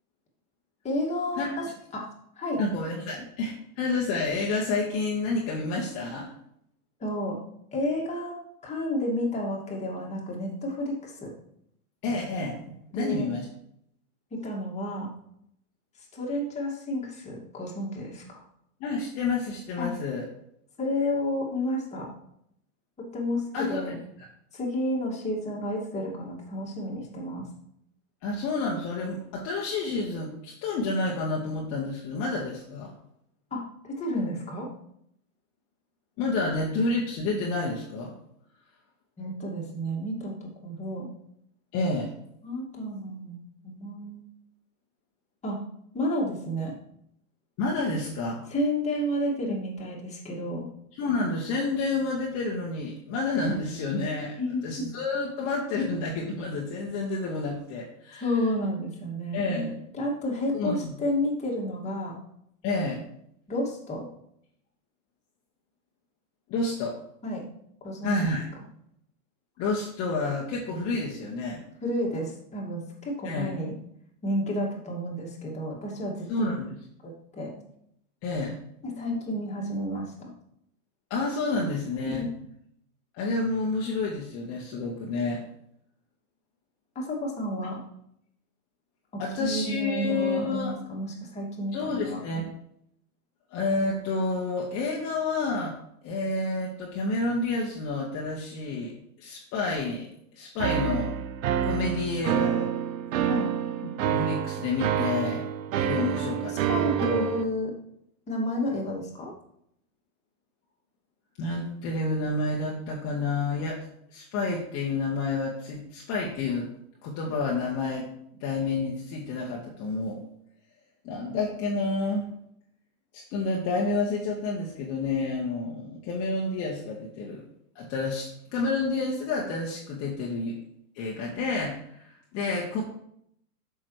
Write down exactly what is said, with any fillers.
映画、は、私、あ、はい。あ、ごめんなさい。花田さん、映画最近何か見ました？と、映画館で見たわけではなく、ネットフリックスええ、ええ。何見でまし見たのは、ストレンジャーシングスご存知ですか？た？あ、知ってます、知ってまあ、す。それを見ました。とっても好きあ、そうで、ですか。次のシーズンがいつ出るかなって楽しみにしてます。あ、そうなの、それ、新しいシーズン来たんじゃないかなと思ったんですけど、まだですか？あ、出てるんですか？まだネットフリックス出てないですか？えっとですね、見たところ、ええ。まだなのかな。あ、まだですね。まだですか？宣伝は出てるみたいですけど、そうなんです。宣伝は出てるのに、まだなんですよね。私ずーっと待ってるんだけど、まだ全然出てこなくて。そうなんですよね。ええ。で、あと並行しそうなんて見てるのが、ええ。ロスト。ロスト。はい。ご存知はいはい。ですか？ロストは結構古いですよね。古いです。多分結構ええ。前に人気だったと思うんですけど、私はずっそうと見てななんです。くって、ええ。で最近見始めました。ああ、そうなんですね。うん。あれはもう面白いですよね、すごくね。あさこさんはお気に入りの映画はありま私は、すか？もしくは最近見たそうのは。ですね。えっと、映画は、えっと、キャメロン・ディアスの新しいスパイ、スパイのコメディ映画をはい。フリックスで見て、すごい面白かったスパイとのいう名前の映画ですか？と、なんていう名前だったかな。いや、スパイっていう名前はつい、スパイっていう言葉は名前、題名についてなかったと思う。なんだっけな。ちょっとね、題名忘れちゃったんですけどね、あの、キャメロン・ディアスが出てる、新し、キャメロン・ディアスが新しく出てる映画で、で、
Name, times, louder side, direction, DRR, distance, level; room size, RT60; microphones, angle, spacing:
voice 1, 0.8-1.6 1.9-2.0 2.4-2.6 7.0-7.3 7.7-8.4 8.6-11.3 12.9-13.3 14.3-15.1 16.1-18.4 19.8-19.9 20.8-22.1 23.0-23.9 24.5-27.5 33.5-34.7 39.2-41.1 42.4-44.2 45.4-45.6 45.9-46.7 48.5-50.7 54.4-54.9 58.2-59.4 60.0-62.1 63.5-64.1 67.2-67.5 67.8-68.3 71.8-73.7 74.2-76.5 77.0-77.5 78.8-80.3 82.1-82.3 87.0-87.8 89.1-92.2 103.3-103.5 106.5-107.7 108.3-109.3, left 1 dB, 15° left, -2 dB, 2.2 m, -31 dB
voice 2, 2.6-6.3 12.0-13.4 18.8-20.3 23.5-24.0 28.2-32.9 36.2-38.1 41.7-42.1 47.6-48.4 51.0-54.4 54.6-58.3 59.3-59.7 60.5-60.9 62.6-63.0 66.5-67.0 68.0-68.5 69.6-71.6 73.2-73.6 76.3-76.8 78.2-78.6 81.1-82.3 83.1-85.4 89.2-90.8 91.7-92.5 93.5-95.7 96.0-101.1 101.6-102.7 104.1-105.4 105.7-107.2 111.4-113.8 114.1-116.7 117.0-118.1 118.4-120.2 121.0-122.3 123.1-127.4 127.7-130.6 130.9-132.8, left 3 dB, 30° left, -2 dB, 1.5 m, -29 dB
sound 1, 100.6-107.4, right 9 dB, 60° right, 0.8 m, -28 dB
8.6 x 6.4 x 3.2 m, 0.72 s
hypercardioid pair, 120°, 46 cm